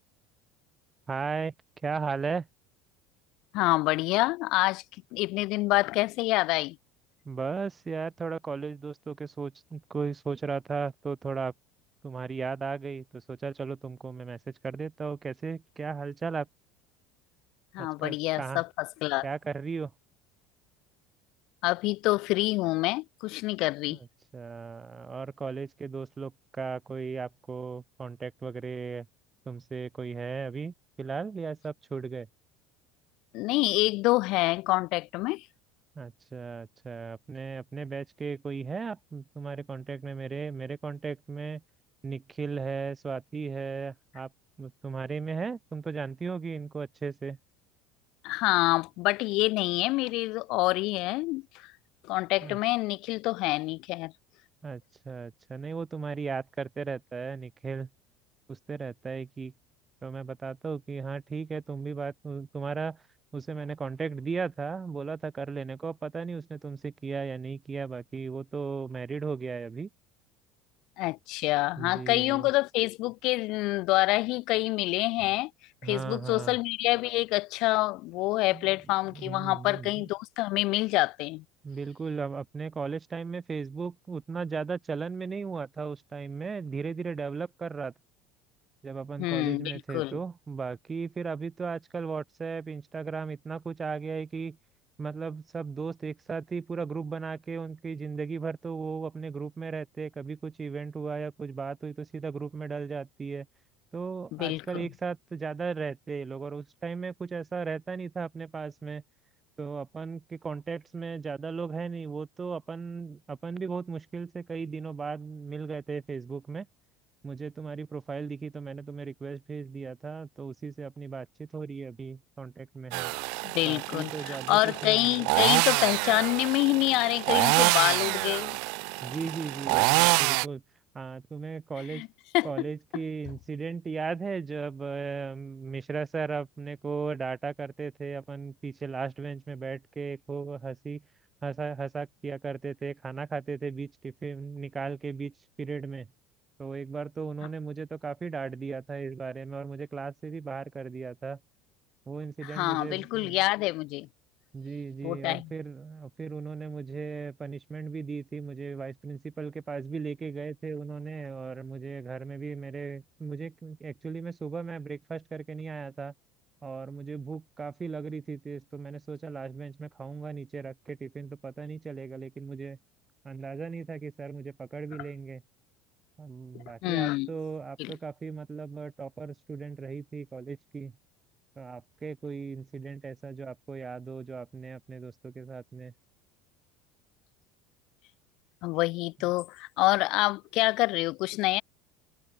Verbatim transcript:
हाय, क्या हाल है। हाँ, बढ़िया। आज कि- इतने दिन बाद कैसे याद आई? बस यार, थोड़ा कॉलेज दोस्तों के सोच को ही सोच रहा था, तो थोड़ा तुम्हारी याद आ गई, तो सोचा चलो तुमको मैं मैसेज कर देता हूँ। कैसे, क्या हालचाल आप। हाँ, आजकल बढ़िया, कहाँ, सब फर्स्ट क्लास। क्या कर रही हो। अभी तो फ्री हूँ, मैं कुछ नहीं कर रही। अच्छा। और कॉलेज के दोस्त लोग का कोई आपको कांटेक्ट वगैरह तुमसे कोई है अभी फिलहाल, या सब छूट गए। नहीं, एक दो हैं कांटेक्ट में। अच्छा अच्छा, अपने अपने बैच के कोई है आप तुम्हारे कांटेक्ट में। मेरे मेरे कांटेक्ट में निखिल है, स्वाति है। आप, तुम्हारे में है, तुम तो जानती होगी इनको अच्छे से। हाँ, बट ये नहीं है मेरी, और ही है कांटेक्ट में। निखिल तो है नहीं, खैर। अच्छा अच्छा, नहीं वो तुम्हारी याद करते रहता है निखिल, पूछते रहता है कि, तो मैं बताता हूँ कि हाँ ठीक है, तुम भी बात, तुम्हारा उसे मैंने कांटेक्ट दिया था, बोला था कर लेने को। पता नहीं उसने तुमसे किया या नहीं किया, बाकी वो तो मैरिड हो गया है अभी। अच्छा। हाँ, कईयों को जी। तो फेसबुक के द्वारा ही कई मिले हैं। हाँ फेसबुक सोशल हाँ। मीडिया भी एक अच्छा वो है प्लेटफॉर्म की, वहां पर कई हम्म, दोस्त हमें मिल जाते हैं। बिल्कुल। अब अपने कॉलेज टाइम में फेसबुक उतना ज़्यादा चलन में नहीं हुआ था, उस टाइम में धीरे धीरे डेवलप कर रहा था जब अपन हम्म, कॉलेज में थे बिल्कुल। तो। बाकी फिर अभी तो आजकल व्हाट्सएप इंस्टाग्राम इतना कुछ आ गया है कि मतलब सब दोस्त एक साथ ही पूरा ग्रुप बना के उनकी ज़िंदगी भर तो वो अपने ग्रुप में रहते हैं। कभी कुछ इवेंट हुआ या कुछ बात हुई तो सीधा ग्रुप में डल जाती है। तो आजकल बिल्कुल। एक साथ ज़्यादा रहते हैं लोग, और उस टाइम में कुछ ऐसा रहता नहीं था अपने पास में। तो अपन के कॉन्टेक्ट्स में ज़्यादा लोग हैं नहीं, वो तो अपन अपन भी बहुत मुश्किल से कई दिनों बाद मिल गए थे फेसबुक में। मुझे तुम्हारी प्रोफाइल दिखी तो मैंने तुम्हें रिक्वेस्ट भेज दिया था, तो उसी से अपनी बातचीत हो रही है, अभी कांटेक्ट में है। बाकी बिल्कुल। तो ज़्यादा और कुछ है नहीं। कई कई तो पहचानने में ही नहीं आ रहे, कई के बाल उड़ गए। जी जी जी बिल्कुल। हाँ, तुम्हें कॉलेज कॉलेज की इंसिडेंट याद है जब अ, मिश्रा सर अपने को डांटा करते थे, अपन पीछे लास्ट बेंच में बैठ के खूब हंसी हंसा हंसा किया करते थे, खाना खाते थे बीच टिफिन निकाल के बीच पीरियड में। तो एक बार तो उन्होंने मुझे तो काफ़ी डांट दिया था इस बारे में, और मुझे क्लास से भी बाहर कर दिया था। वो इंसिडेंट हाँ, मुझे, बिल्कुल याद है मुझे जी वो जी। और टाइम। फिर फिर उन्होंने मुझे पनिशमेंट भी दी थी, मुझे वाइस प्रिंसिपल के पास भी लेके गए थे उन्होंने, और मुझे घर में भी मेरे, मुझे एक्चुअली मैं सुबह मैं ब्रेकफास्ट करके नहीं आया था, और मुझे भूख काफ़ी लग रही थी तेज, तो मैंने सोचा लास्ट बेंच में खाऊंगा नीचे रख के टिफिन, तो पता नहीं चलेगा, लेकिन मुझे अंदाज़ा नहीं था कि सर मुझे पकड़ भी लेंगे। हम, बाकी आप हम्म। तो आप तो काफ़ी मतलब टॉपर स्टूडेंट रही थी कॉलेज की। तो आपके कोई इंसिडेंट ऐसा जो आपको याद हो, जो आपने अपने दोस्तों के साथ में। वही तो। और आप क्या कर रहे हो, कुछ नया?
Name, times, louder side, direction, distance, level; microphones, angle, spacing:
voice 1, 1.1-1.5 1.8-2.5 7.2-11.5 12.0-16.5 17.8-18.6 19.2-19.9 23.9-24.0 24.3-29.1 29.5-32.3 35.9-41.6 42.0-44.3 44.6-47.4 52.4-52.6 54.6-57.9 58.5-59.5 60.0-63.0 63.3-69.9 71.8-72.5 75.8-76.6 78.5-78.7 79.1-80.1 81.6-87.9 88.8-94.6 95.0-103.5 103.9-109.0 109.6-116.7 117.2-123.1 123.6-125.3 129.0-130.6 130.9-132.0 132.4-141.1 141.4-146.1 146.6-151.4 152.1-153.4 154.5-166.1 166.6-172.8 173.2-175.4 176.2-180.9 181.6-185.9 189.2-189.3, right 5 dB, 20° right, 6.3 m, -36 dB
voice 2, 3.5-4.8 5.1-6.8 17.7-19.3 21.6-24.0 33.3-35.4 48.2-51.7 52.1-54.1 71.0-75.5 75.8-81.4 89.2-90.2 104.3-104.9 123.4-128.6 131.9-132.1 132.3-132.5 152.4-154.1 155.0-155.5 176.8-177.3 177.8-177.9 188.6-191.6, left 21 dB, 65° left, 1.8 m, -27 dB
sound 1, 122.9-130.5, right 37 dB, 75° right, 0.5 m, -27 dB
supercardioid pair, 125°, 0 cm